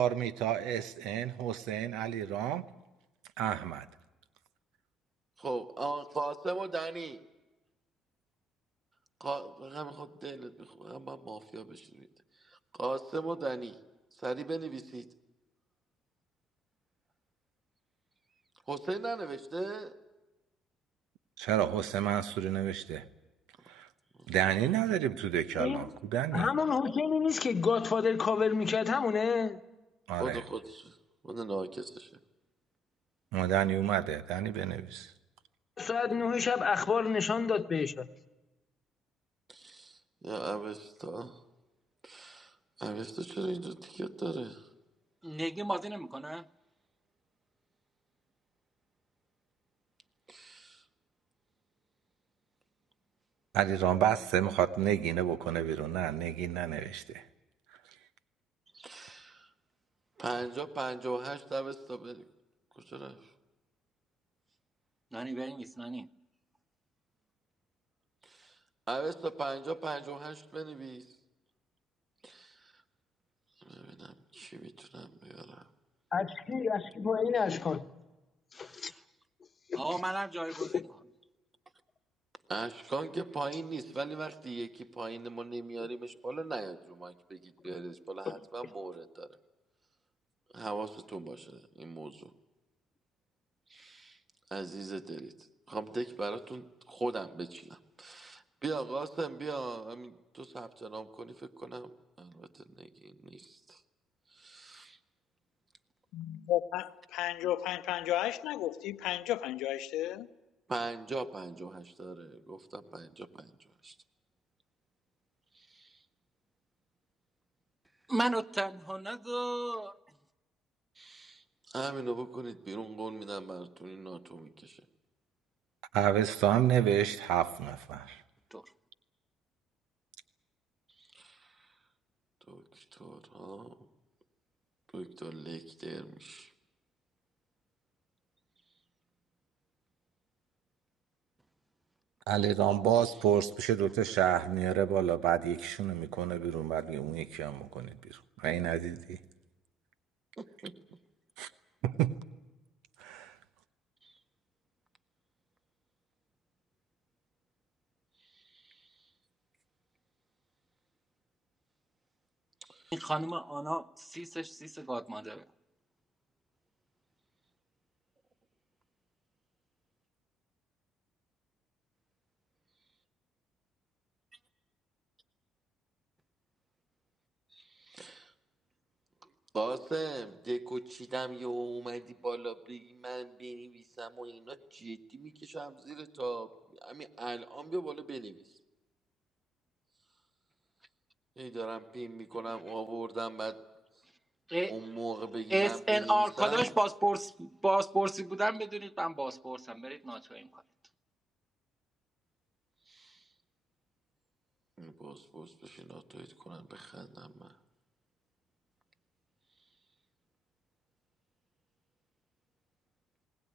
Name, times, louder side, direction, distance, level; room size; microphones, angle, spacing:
voice 1, 0.0-2.6 3.4-3.9 21.4-23.0 23.7-23.9 24.3-26.5 30.1-30.4 33.3-35.1 53.5-57.2 125.9-128.2 142.3-149.2 151.4-151.5 151.8-152.1 153.0-153.3, right 10 dB, 80° right, 0.9 m, -30 dB
voice 2, 5.4-7.2 9.2-12.1 12.4-13.8 14.2-15.1 18.7-19.9 30.2-31.0 31.2-32.1 39.5-41.4 42.0-44.7 50.3-50.8 58.7-59.5 60.2-62.2 62.8-63.3 68.2-68.5 68.9-71.1 72.2-72.7 73.6-75.7 82.5-89.3 90.5-92.3 93.7-94.2 94.5-95.3 95.7-101.9 102.2-103.8 104.3-105.0 110.7-113.5 113.8-113.9 115.5-116.0 121.0-124.8 131.0-131.5 132.5-133.8 134.9-136.5 150.4-150.8 154.0-154.2 158.6-158.8 162.6-163.1 177.6-178.3 179.5-186.5 186.8-188.4 191.4-193.6 194.7-196.7 202.9-203.2 204.8-207.5, right 3 dB, 35° right, 1.7 m, -40 dB
voice 3, 25.5-25.9 26.3-29.6 35.8-38.1 76.1-77.8 78.5-78.9 79.7-80.0 80.5-80.8 88.3-88.4, left 5 dB, 40° left, 1.1 m, -30 dB
voice 4, 45.2-46.4 65.1-66.1 78.8-78.9 79.7-80.8 118.1-119.9 128.5-128.6 162.9-165.4 194.5-194.7 195.5-200.5, right 1 dB, 10° right, 0.8 m, -33 dB
voice 5, 106.1-110.3, left 13 dB, 75° left, 0.7 m, -33 dB
20.5 x 18.0 x 9.6 m
supercardioid pair, 70°, 0 cm